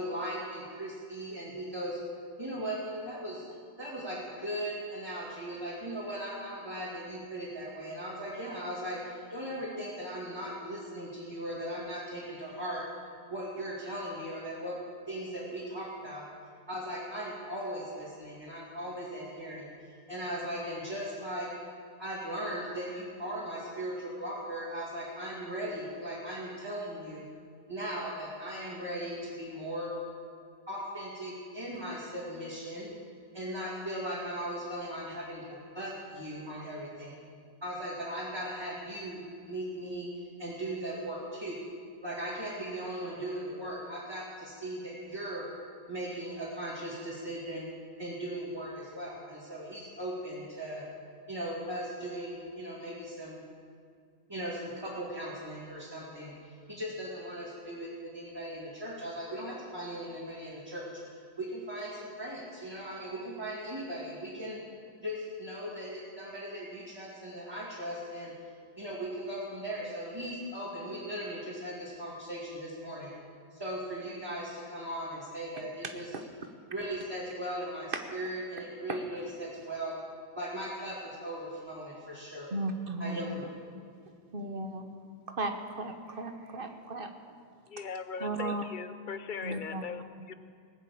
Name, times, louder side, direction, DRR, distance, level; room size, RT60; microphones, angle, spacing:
voice 1, 0.0-2.0 2.4-3.4 3.8-12.8 13.3-14.7 15.1-16.2 16.7-21.5 22.0-27.2 27.7-29.9 30.7-32.9 33.3-37.1 37.6-40.1 40.4-41.5 42.0-45.5 45.9-47.7 48.0-50.8 51.3-53.4 54.3-60.8 61.4-64.6 65.0-68.3 68.8-73.1 73.5-76.0 76.7-80.0 80.3-82.5 83.0-83.5, right 1 dB, 20° right, -7 dB, 2.6 m, -38 dB
voice 2, 82.5-83.4 84.3-84.9 85.4-87.1 88.2-88.6 89.4-89.8, right 2 dB, 50° right, 6 dB, 1.3 m, -35 dB
voice 3, 87.7-90.3, left 6 dB, 55° left, 12 dB, 0.6 m, -40 dB
19.5 x 7.5 x 8.6 m, 2.2 s
omnidirectional pair, 1.2 m